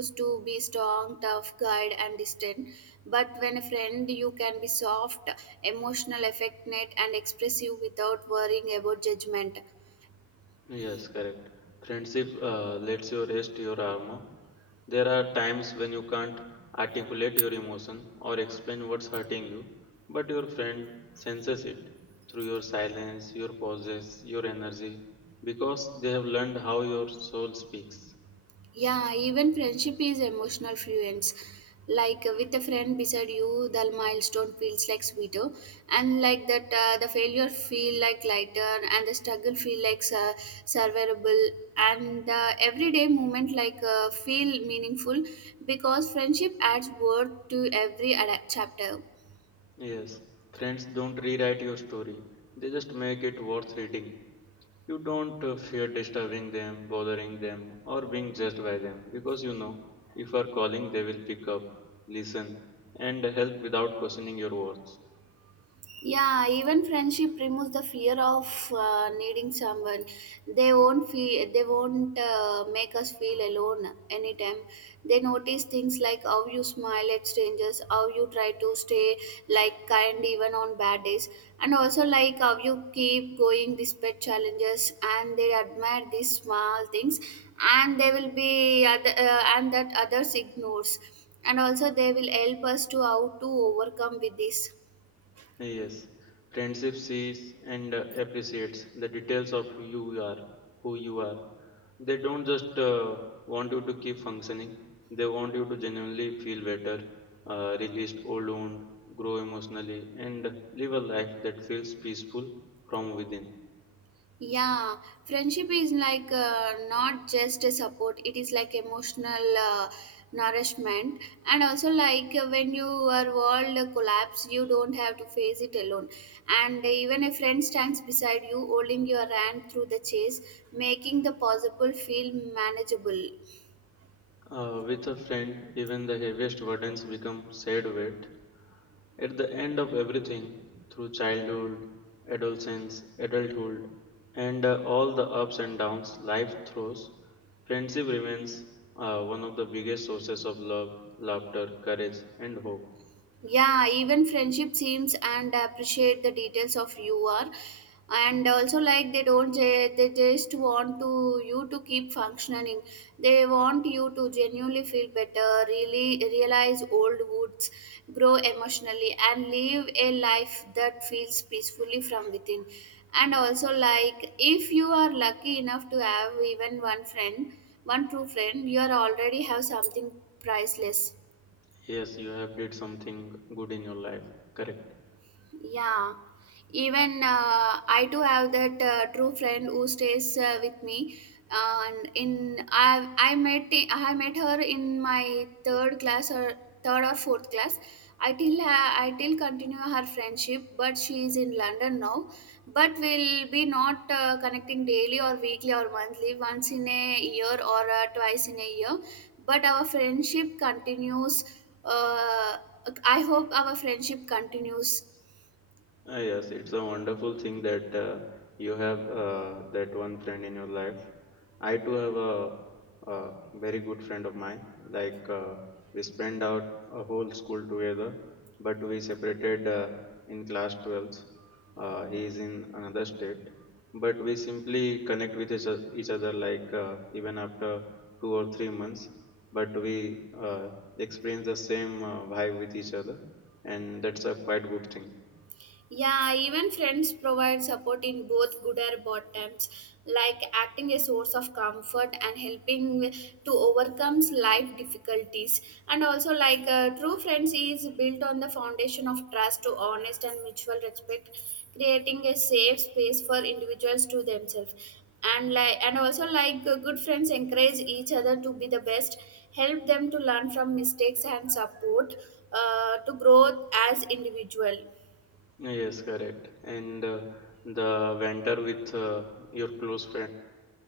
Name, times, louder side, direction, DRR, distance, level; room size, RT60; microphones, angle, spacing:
voice 1, 0.0-5.4 5.6-9.5 28.7-31.6 31.9-41.5 41.8-49.0 65.9-81.3 81.6-91.0 91.4-94.7 114.4-133.3 153.4-157.8 158.1-177.5 177.9-180.1 180.4-181.1 185.6-186.2 186.7-196.5 196.8-202.3 202.7-211.4 211.8-215.0 245.9-261.2 261.8-265.0 265.2-272.1 272.5-274.8, right 7 dB, 45° right, 17 dB, 0.7 m, -27 dB
voice 2, 10.7-11.4 11.8-14.2 14.9-16.4 16.7-19.7 20.1-20.9 21.2-21.8 22.3-25.0 25.4-28.1 49.8-50.2 50.5-52.2 52.6-54.1 54.9-59.8 60.1-61.7 62.1-62.6 62.9-65.0 95.6-100.4 100.8-101.4 102.0-104.7 105.1-107.0 107.4-112.5 112.9-113.5 134.5-138.2 139.2-140.5 140.9-141.8 142.2-143.9 144.3-147.1 147.7-148.6 148.9-152.8 181.8-184.3 184.6-184.8 216.0-221.1 221.6-222.6 223.0-225.6 225.9-228.2 228.6-230.0 230.3-231.3 231.8-233.4 233.9-237.8 238.2-239.1 239.5-243.2 243.6-245.1 275.6-276.4 276.6-280.3, left 3 dB, 50° left, -2 dB, 3.4 m, -33 dB
26.5 x 20.0 x 8.2 m, 1.4 s
wide cardioid pair, 135°, 36 cm